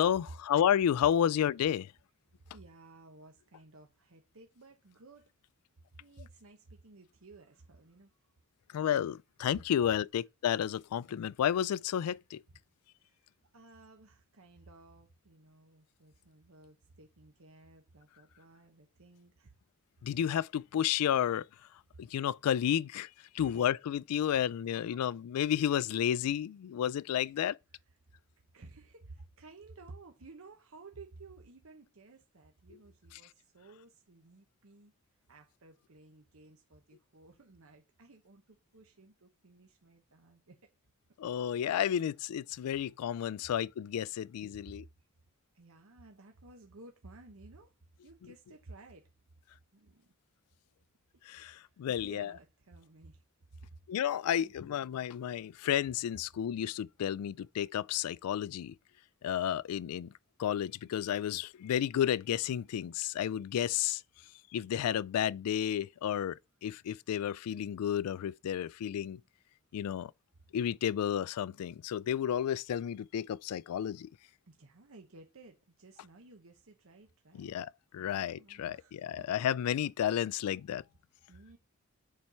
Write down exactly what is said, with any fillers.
So, how are you? How was your day? Yeah, was kind of hectic, but good. It's nice speaking with you as well, you know. Well, thank you. I'll take that as a compliment. Why was it so hectic? Um, kind of, you know, personal works, taking care, blah blah blah, everything. Did you have to push your, you know, colleague to work with you and, uh, you know, maybe he was lazy? Was it like that? Kind of, you know, how did you even guess that? You know, he was so sleepy after playing games for the whole night. I want to push him to finish my target. Oh, yeah, I mean it's it's very common, so I could guess it easily. Yeah, that was good one, you know. You guessed it right. Hmm. Well, yeah. Yeah, tell me. You know, I my, my my friends in school used to tell me to take up psychology uh, in in college because I was very good at guessing things. I would guess if they had a bad day or if if they were feeling good or if they were feeling, you know, irritable or something. So they would always tell me to take up psychology. Yeah, I get it. Just now you guessed it right, right? Yeah, right, Oh. right. Yeah, I have many talents like that. Mm.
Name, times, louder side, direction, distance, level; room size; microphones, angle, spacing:
voice 1, 0.0-1.9 8.7-12.4 20.0-21.4 22.0-23.1 23.3-27.6 33.1-33.2 41.2-44.9 51.3-52.3 53.9-58.7 59.2-60.1 60.4-64.0 64.5-69.2 69.7-70.1 70.5-74.1 77.4-80.8, left 9 dB, 85° left, 0.3 m, -31 dB
voice 2, 2.5-5.3 5.9-8.1 13.0-19.5 23.3-23.6 27.2-27.3 28.5-34.9 35.3-40.7 41.5-41.8 44.1-44.2 44.6-44.9 45.5-47.7 48.0-49.1 49.7-50.1 51.4-53.2 53.5-53.8 54.3-54.5 74.5-77.6 77.9-79.4 81.3-81.6, right 3 dB, 70° right, 1.0 m, -55 dB
7.4 x 4.4 x 5.6 m
head